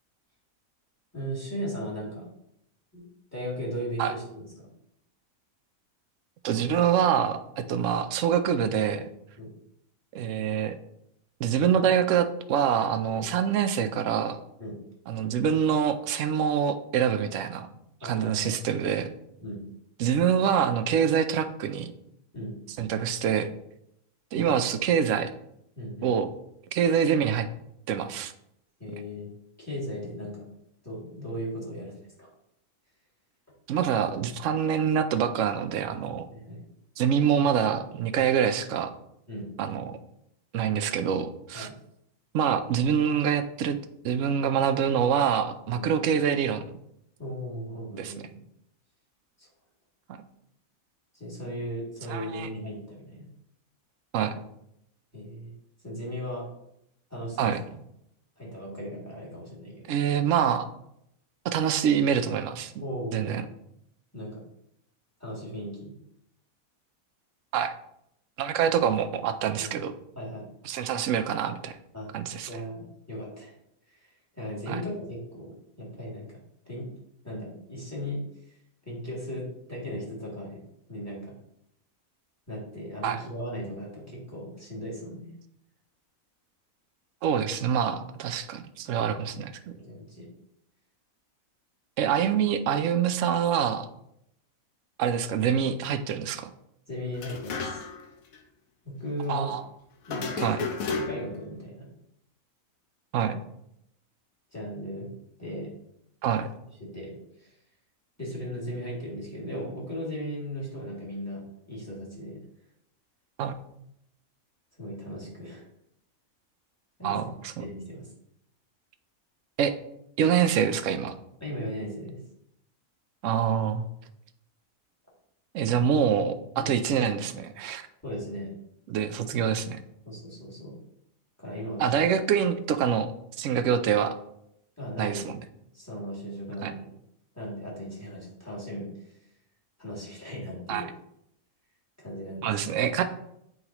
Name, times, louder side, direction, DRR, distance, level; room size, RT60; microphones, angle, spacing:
voice 1, 1.1-2.3 2.9-3.0 3.3-4.7 7.6-7.7 9.4-9.5 13.1-13.2 14.6-14.8 18.0-18.8 19.4-19.6 22.3-22.5 24.3-24.5 25.8-26.1 28.8-29.3 29.6-30.5 30.8-32.3 36.1-36.6 39.3-39.5 41.5-41.7 45.7-45.9 47.2-48.4 49.4-49.5 51.1-53.2 55.1-55.5 55.8-56.5 57.1-57.5 58.4-59.9 62.8-63.4 64.1-64.4 65.2-65.9 69.6-69.7 70.2-70.5 71.9-72.1 72.5-73.5 73.9-74.0 74.3-76.4 76.6-76.9 77.2-78.2 78.9-80.6 80.9-81.3 82.5-85.3 89.7-90.3 96.9-97.9 99.0-99.5 100.1-100.3 100.9-101.9 104.5-105.1 105.4-105.7 106.8-107.5 108.2-112.4 114.8-115.6 117.0-117.1 117.6-118.1 121.4-122.2 126.5-126.7 128.0-128.5 130.1-130.7 131.4-131.8 134.8-135.3 135.7-136.9 137.3-138.9 139.8-140.9 142.0-142.5, equal, 10° left, -6 dB, 2.4 m, -37 dB
voice 2, 6.4-9.1 10.1-10.8 11.4-14.4 15.1-17.7 18.0-19.1 20.0-21.9 22.8-23.5 24.3-25.4 26.0-26.3 26.7-27.5 27.9-28.3 33.7-36.3 37.0-38.9 39.6-40.0 40.5-41.7 42.3-43.8 44.0-46.8 47.9-48.1 52.1-52.5 54.1-54.4 57.4-57.6 59.9-60.7 61.4-62.8 63.1-63.5 67.5-67.7 68.4-69.9 70.6-71.7 72.1-72.5 74.7-74.8 83.0-83.2 87.2-89.5 92.0-93.9 95.0-96.5 99.3-99.6 100.4-100.6 103.1-103.4 106.2-106.5 113.4-113.6 117.0-117.3 119.6-119.7 120.2-121.1 123.2-123.9 125.5-127.9 128.9-129.8 131.8-133.1 133.4-134.1 135.0-135.4 136.6-136.7 140.7-140.9 142.4-143.0, right 8 dB, 70° right, 9 dB, 0.9 m, -25 dB
sound 1, 97.1-98.1 98.3-98.4 100.1-101.4, left 4 dB, 80° left, 1.2 m, -32 dB
8.0 x 4.7 x 2.9 m, 0.77 s
omnidirectional pair, 1.5 m